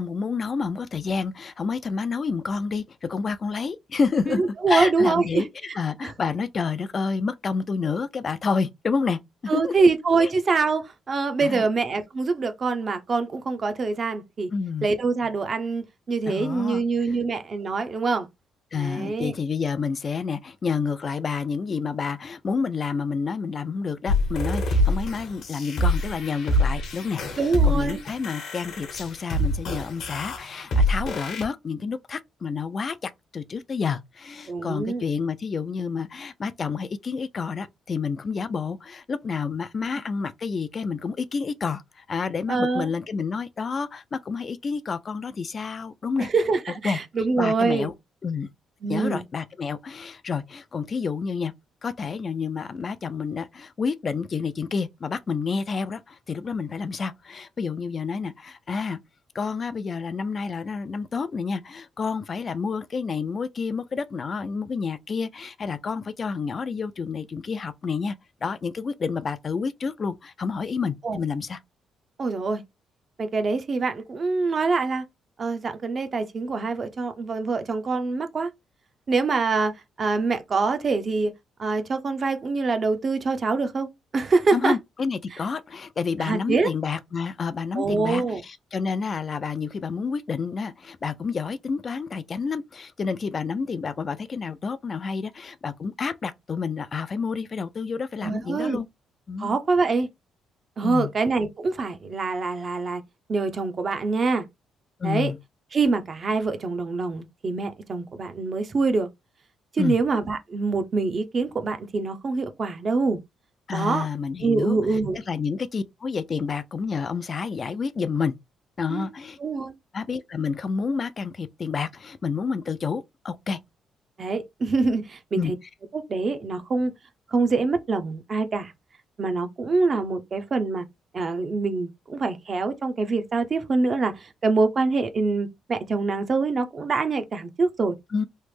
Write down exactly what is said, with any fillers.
cũng muốn nấu mà hổng có thời gian, hổng ấy thôi má nấu giùm con đi, rồi con qua con lấy. Ừm, đúng rồi, đúng Làm rồi. vậy, ờ, bà nói: "Trời đất ơi, mất công tui nữa", cái bà thôi, đúng hông nè? Ừ, thì thôi chứ sao. Ờ, bây À. giờ mẹ không giúp được con mà con cũng không có thời gian thì Ừm. lấy đâu ra đồ ăn như thế, như Đó. như như mẹ nói, đúng không? À, vậy Đấy. thì bây giờ mình sẽ nè, nhờ ngược lại bà những gì mà bà muốn mình làm mà mình nói mình làm hổng được đó, mình nói: "Hổng ấy má làm giùm con", tức là nhờ ngược lại, đúng nè? Đúng Còn những rồi. cái mà can thiệp sâu xa mình sẽ nhờ ông xã, à, tháo gỡ bớt những cái nút thắt mà nó quá chặt từ trước tới giờ. Còn cái Đúng. chuyện mà thí dụ như mà má chồng hay ý kiến ý cò đó, thì mình cũng giả bộ, lúc nào má má ăn mặc cái gì cái mình cũng ý kiến ý cò, à, để má bực mình Ờ. lên cái mình nói: "Đó, má cũng hay ý kiến ý cò con đó thì sao?" Đúng nè? Ô kê, Đúng ba cái rồi. mẹo, ừm, nhớ rồi, Ừm. ba cái mẹo. Rồi, còn thí dụ như nha, có thể nào như mà má chồng mình á, quyết định chuyện này chuyện kia mà bắt mình nghe theo đó, thì lúc đó mình phải làm sao? Ví dụ như giờ nói nè: "À, con á bây giờ là năm nay là nó năm Tốt nè nha, con phải là mua cái này, mua cái kia, mua cái đất nọ, mua cái nhà kia, hay là con phải cho thằng nhỏ đi vô trường này trường kia học này nha." Đó, những cái quyết định mà bà tự quyết trước luôn, hổng hỏi ý mình, thì Ồ. mình làm sao? Ôi giời ơi! Mấy cái đấy thì bạn cũng nói lại là "Ờ, dạo gần đây tài chính của hai vợ cho v vợ chồng con mắc quá. Nếu mà, à, mẹ có thể thì, ờ, cho con vay cũng như là đầu tư cho cháu được không?" Hông, hông, cái này thì có, tại vì bà À, thế nắm á? tiền bạc mà, ờ, bà nắm tiền bạc, Ồ! cho nên á là bà nhiều khi bà muốn quyết định á, bà cũng giỏi tính toán tài chánh lắm. Cho nên khi bà nắm tiền bạc mà bà thấy cái nào tốt, cái nào hay đó, bà cũng áp đặt tụi mình là, à, phải mua đi, phải đầu tư vô đó, phải làm Trời cái chuyện đó ơi! luôn. Ừm. Khó quá vậy! Ờ, Ừm. cái này cũng phải là là là là nhờ chồng của bạn nha. Đấy, Ừm. khi mà cả hai vợ chồng đồng lòng thì mẹ chồng của bạn mới xuôi được, chứ Ừm. nếu mà bạn một mình ý kiến của bạn thì nó không hiệu quả đâu. Đó, À, mình ừ, hiểu, ừ, tức ừ. là những cái chi phối về tiền bạc cũng nhờ ông xã giải quyết giùm mình. Ừm, Đó, đúng rồi. má biết là mình không muốn má can thiệp tiền bạc, mình muốn mình tự chủ, ô kê. Đấy, mình Ừm. thấy cái cách đấy ấy, nó không không dễ mất lòng ai cả, mà nó cũng là một cái phần mà, à, mình cũng phải khéo trong cái việc giao tiếp. Hơn nữa là cái mối quan hệ, ừm, mẹ chồng nàng dâu ấy nó cũng đã nhạy cảm trước rồi. Ừm.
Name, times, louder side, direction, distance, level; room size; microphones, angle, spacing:
voice 1, 0.0-5.5 5.8-9.9 10.2-10.3 11.4-11.7 14.5-14.9 16.3-16.8 18.7-46.3 46.8-47.0 47.4-47.9 48.2-48.5 48.9-51.5 51.8-59.0 59.3-68.2 68.4-71.6 84.5-98.9 99.3-99.6 100.8-101.1 105.0-105.4 109.8-110.0 113.7-118.3 118.8-119.4 119.9-123.6 125.3-125.5 138.1-138.2, left 5 dB, 40° left, 0.3 m, -29 dB
voice 2, 4.3-5.8 6.0-6.1 9.5-14.5 14.8-18.3 18.8-19.3 27.4-28.0 34.5-35.0 42.5-42.9 46.2-47.9 48.8-49.2 71.0-71.2 72.2-72.6 73.2-75.0 75.4-78.5 79.1-81.3 81.6-83.9 84.1-84.8 86.2-86.7 87.8-88.4 98.2-98.8 99.4-100.1 100.8-103.0 103.3-104.5 105.0-105.3 105.7-109.1 109.7-113.2 113.7-114.1 114.4-115.2 118.9-119.1 119.4-119.8 124.2-125.5 125.9-126.9 127.3-128.7 129.2-130.8 131.1-138.0, right 4 dB, 45° right, 0.6 m, -25 dB
sound 1, 24.1-31.5, left 1 dB, 75° left, 1.0 m, -25 dB
3.2 x 2.0 x 3.2 m
cardioid pair, 90°, 0 cm